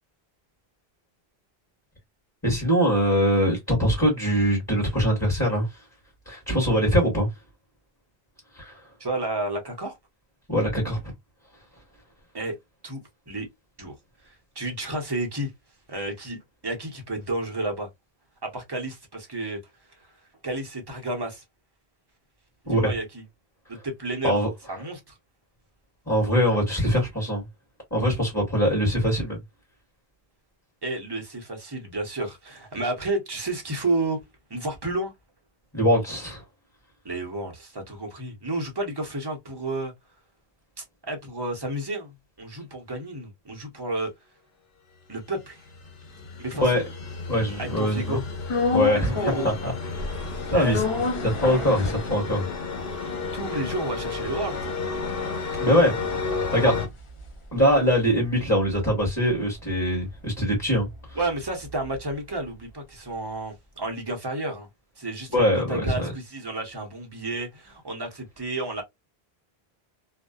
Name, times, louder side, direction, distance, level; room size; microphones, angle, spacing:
voice 1, 2.4-5.7 6.3-7.3 8.5-8.8 10.5-11.0 22.7-22.9 24.2-24.5 26.1-27.4 27.9-29.4 35.7-36.4 46.6-46.8 47.3-48.2 48.7-49.7 50.5-50.8 51.2-52.4 55.6-55.9 56.5-56.8 57.5-61.2 65.3-66.1, equal, 15° left, 1.3 m, -22 dB
voice 2, 9.0-10.0 12.3-12.6 12.8-13.5 13.8-13.9 14.2-15.5 15.9-17.9 18.4-19.6 20.4-21.4 22.6-23.2 23.7-24.3 24.7-25.1 30.8-34.2 34.5-35.1 37.0-39.9 40.8-42.1 42.4-44.1 45.1-45.6 46.4-46.8 47.6-48.2 49.1-49.5 50.5-51.1 53.3-54.8 61.2-64.7 65.0-68.8, right 2 dB, 25° right, 0.8 m, -31 dB
sound 1, 45.3-56.9, left 4 dB, 80° left, 1.2 m, -33 dB
sound 2, 48.5-49.7 50.0-52.6 52.9-53.0 53.2-57.7 58.1-62.1, left 3 dB, 35° left, 0.6 m, -31 dB
2.6 x 2.2 x 2.3 m
omnidirectional pair, 1.0 m